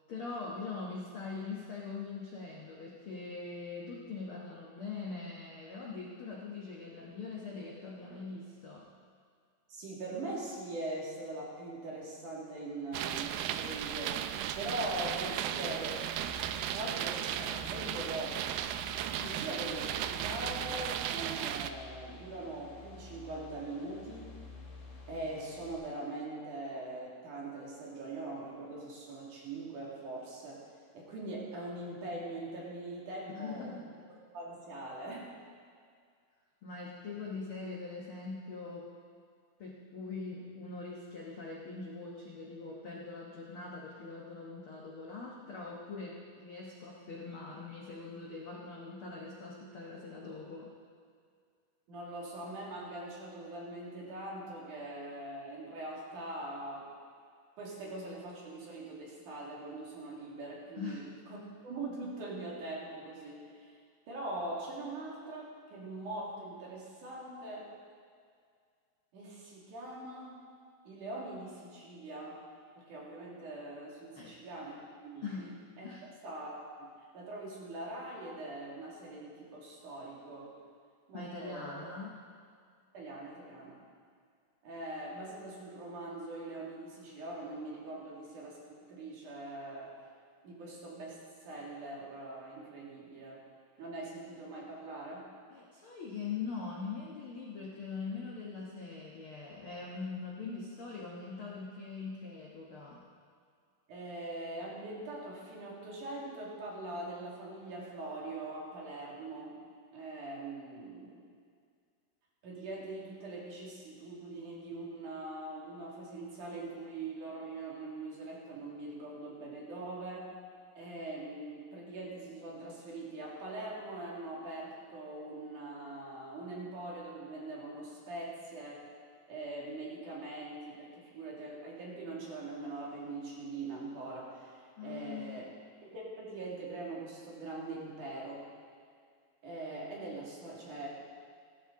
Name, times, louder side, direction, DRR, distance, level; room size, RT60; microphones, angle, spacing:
voice 1, 0.1-8.9 19.2-19.4 33.3-33.9 36.6-38.9 39.6-50.7 60.8-61.1 74.2-74.3 75.2-75.5 75.8-76.1 81.1-82.2 95.5-103.0 134.8-135.4, left 4 dB, 70° left, -3 dB, 1.3 m, -42 dB
voice 2, 9.7-14.2 14.6-16.0 16.7-18.6 19.2-24.3 25.1-30.6 30.9-33.9 34.3-35.3 51.9-56.9 57.6-63.7 64.1-67.7 69.1-70.4 70.9-72.4 72.8-75.9 76.2-76.9 77.1-80.5 81.1-81.9 82.9-83.8 84.6-90.0 90.4-93.4 93.8-95.3 103.9-109.6 109.9-111.2 112.4-120.3 120.8-128.8 129.3-135.5 135.8-138.4 139.4-140.9, right 2 dB, 60° right, -4 dB, 3.6 m, -42 dB
sound 1, 12.9-21.7, right 10 dB, 85° right, 2.2 m, -36 dB
sound 2, 16.1-25.7, left 3 dB, 85° left, 3.7 m, -51 dB
16.5 x 13.0 x 3.8 m, 2.1 s
omnidirectional pair, 4.2 m